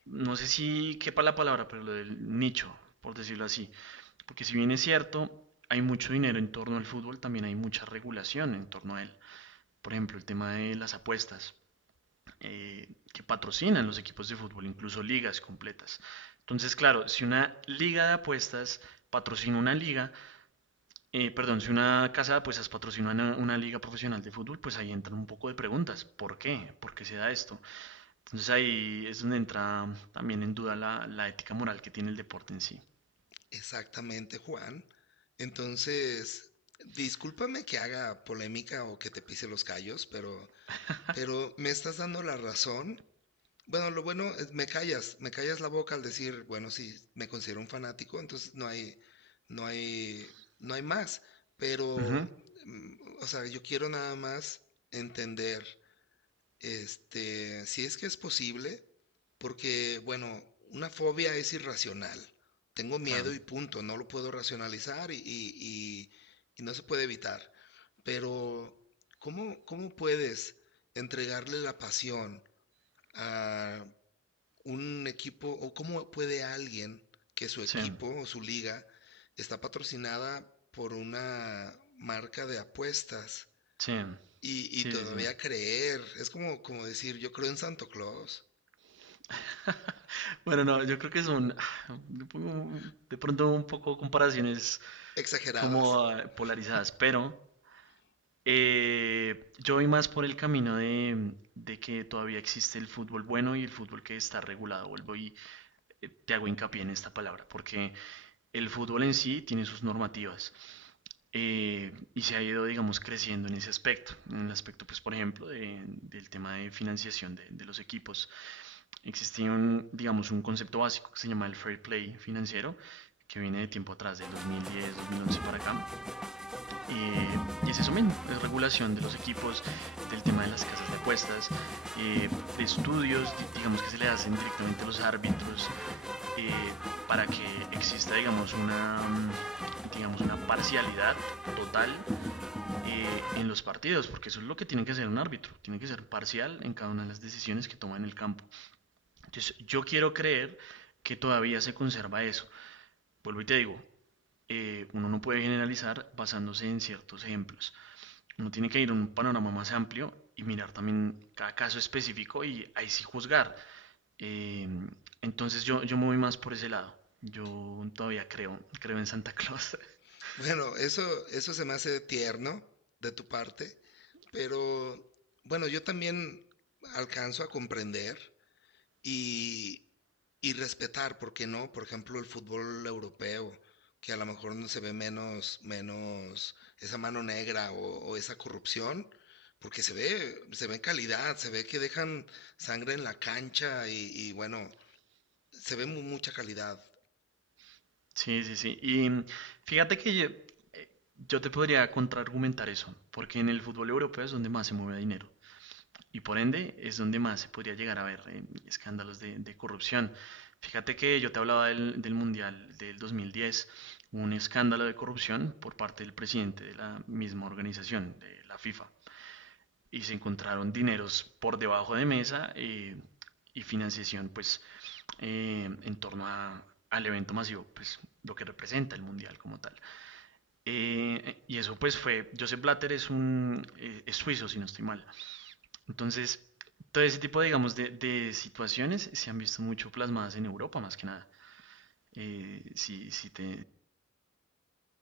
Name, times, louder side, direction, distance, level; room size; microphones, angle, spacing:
voice 1, 0.1-4.1 4.4-5.3 5.7-9.6 9.8-11.5 12.4-12.9 13.1-20.4 21.1-32.8 40.7-41.2 52.0-52.3 63.0-63.3 77.7-78.0 83.8-84.2 84.8-85.3 88.9-95.2 95.6-97.3 97.7-97.8 98.5-105.7 106.3-110.9 111.3-125.8 126.9-136.0 136.4-136.8 137.1-139.5 139.8-141.2 141.6-142.5 142.8-148.7 149.3-152.9 153.2-153.8 154.5-160.1 160.4-161.1 161.4-163.9 164.2-164.9 165.2-166.9 167.2-169.9 170.2-170.5 197.6-197.8 198.2-200.4 200.7-200.9 201.3-205.8 206.1-219.5 219.9-223.1 223.5-226.6 226.9-230.3 230.7-235.5 236.0-236.4 236.9-241.8 242.1-243.6, right 5 dB, 70° right, 0.8 m, -33 dB
voice 2, 33.5-34.8 35.4-36.5 36.8-43.0 43.7-50.3 50.6-52.3 52.7-54.6 54.9-55.7 56.6-58.8 59.4-62.3 62.8-68.7 69.2-70.5 71.0-72.4 73.1-73.9 74.6-77.0 77.4-80.4 80.7-83.4 84.4-88.4 92.8-92.9 95.2-95.8 170.1-172.6 173.0-174.1 174.3-175.0 175.4-176.4 176.8-178.3 179.0-179.8 180.4-183.6 184.0-194.7 195.5-196.9, left 5 dB, 55° left, 0.8 m, -37 dB
sound 1, 124.2-143.4, equal, 5° right, 0.8 m, -37 dB
26.5 x 15.5 x 8.0 m
head